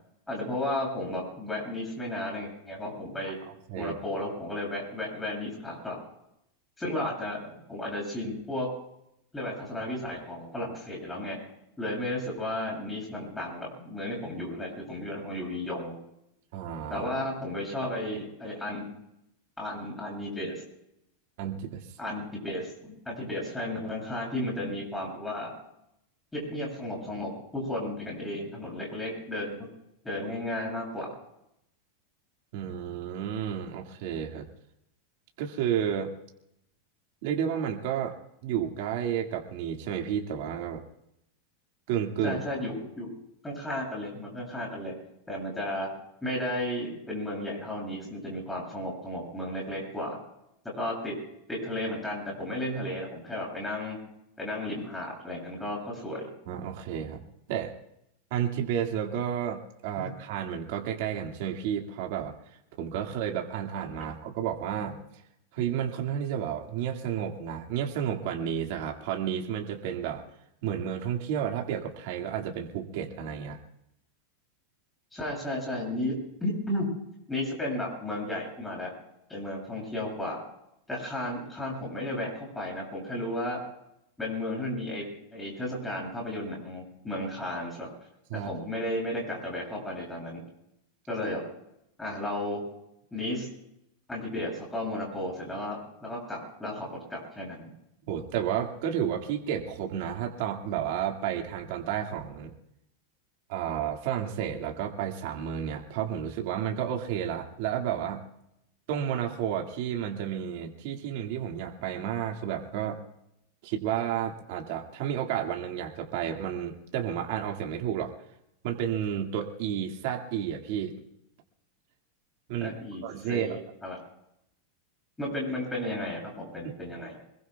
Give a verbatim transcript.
อาจจะเพราะว่าผมแบบแวะนิสไม่นานเองไงเพราะผมไปโอเคโมร็อกโกแล้วผมก็เลยแวะแวะแวะนิสขากลับซึ่งเราอาจจะผมอาจจะชินพวกเรียกว่าทัศนวิสัยของฝรั่งเศสอยู่แล้วไงเลยไม่รู้สึกว่านิสมันต่างกับเมืองที่ผมอยู่เลยคือผมอยู่ผมอยู่ลียงอ่แต่ว่าาผมไปชอบไอ้ไอ้อันอันอันนีเบสอันติเบสอันติเบสอันติเบสใช่มันค่อนข้างที่มันจะมีความแบบว่าเงียบๆสงบสงบผู้คนเป็นกันเองถนนเล็กๆเดินเดินง่ายๆมากกว่าอืมโอเคครับก็คือเรียกได้ว่ามันก็อยู่ใกล้กับนีใช่ไหมพี่แต่ว่าก็กึ่งกึ่งใช่ใช่อยู่อยู่ข้างๆกันเลยมันข้างๆกันเลยแต่มันจะไม่ได้เป็นเมืองใหญ่เท่านีสมันจะมีความสงบสงบเมืองเล็กๆกว่าแล้วก็ติดติดทะเลเหมือนกันแต่ผมไม่เล่นทะเลนะผมแค่แบบไปนั่งไปนั่งริมหาดอะไรนั้นก็ก็สวยอ่าโอเคครับแต่อันทิเบสแล้วก็อ่าคานมันก็ใกล้ๆกันใช่ไหมพี่เพราะแบบว่าผมก็เคยแบบอ่านอ่านมาเขาก็บอกว่าเฮ้ยมันค่อนข้างที่จะแบบเงียบสงบนะเงียบสงบกว่านีสอะครับเพอนีสมันจะเป็นแบบเหมือนเมืองท่องเที่ยวอะถ้าเปรียบกับไทยก็อาจจะเป็นภูเก็ตอะไรเงี้ยใช่ใช่ใช่นี่นี่จะเป็นแบบเมืองใหญ่ขึ้นมาแล้วเป็นเมืองท่องเที่ยวกว่าแต่คานคานผมไม่ได้แวะเข้าไปนะผมแค่รู้ว่าเป็นเมืองที่มันมีไอไอเทศกาลภาพยนตร์หนังเมืองคานส์อะแต่ผมใช่ไม่ได้ไม่ได้กะจะแวะเข้าไปในตอนนั้นก็เลยแบบอ่ะเรานิสอันติเบตแล้วก็โมนาโกเสร็จแล้วก็แล้วก็กลับแล้วขับรถกลับแค่นั้นโอ้แต่ว่าก็ถือว่าพี่เก็บครบนะถ้าตอนแบบว่าไปทางตอนใต้ของ เอ่อฝรั่งเศสแล้วก็ไปสามเมืองเนี่ยเพราะผมรู้สึกว่ามันก็โอเคละแล้วแบบว่าตรงโมนาโคอ่ะพี่มันจะมีที่ที่หนึ่งที่ผมอยากไปมากคือแบบก็คิดว่าอาจจะถ้ามีโอกาสวันหนึ่งอยากจะไปมันแต่ผมอ่านออกเสียงไม่ถูกหรอกมันเป็นตัว E Z E อ่ะพี่มันและอีเซอะไรมันเป็นมันเป็นยังไงอะครับผมเป็นเป็นยังไง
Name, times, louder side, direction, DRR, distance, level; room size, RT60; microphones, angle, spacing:
voice 1, 0.3-3.4 3.8-6.0 6.8-8.7 9.3-11.4 11.8-15.9 16.9-18.9 19.6-20.6 22.0-25.5 26.3-29.6 30.0-31.2 42.2-43.1 43.4-44.9 45.3-45.9 46.2-50.2 50.6-51.2 51.5-54.0 54.4-56.3 60.0-60.1 75.1-76.1 76.4-76.9 77.3-78.9 79.3-80.4 80.9-83.6 84.2-87.9 88.3-90.4 91.1-91.4 92.0-92.6 93.1-93.5 94.1-97.7 122.6-124.0 125.2-127.1, left 1 dB, 5° left, -2 dB, 7.4 m, -34 dB
voice 2, 16.5-17.1 21.4-22.0 32.5-34.5 35.4-36.1 37.2-38.2 38.4-40.8 41.9-42.4 56.5-57.8 58.3-62.4 62.8-65.0 65.5-70.2 70.6-73.6 88.3-88.5 98.1-102.5 103.5-108.2 108.9-113.0 113.6-118.1 118.6-120.9 122.5-122.7 123.0-123.6 126.6-126.7, right 9 dB, 55° right, 2 dB, 2.0 m, -31 dB
26.0 x 22.0 x 2.3 m, 0.80 s
supercardioid pair, 160°, 0 cm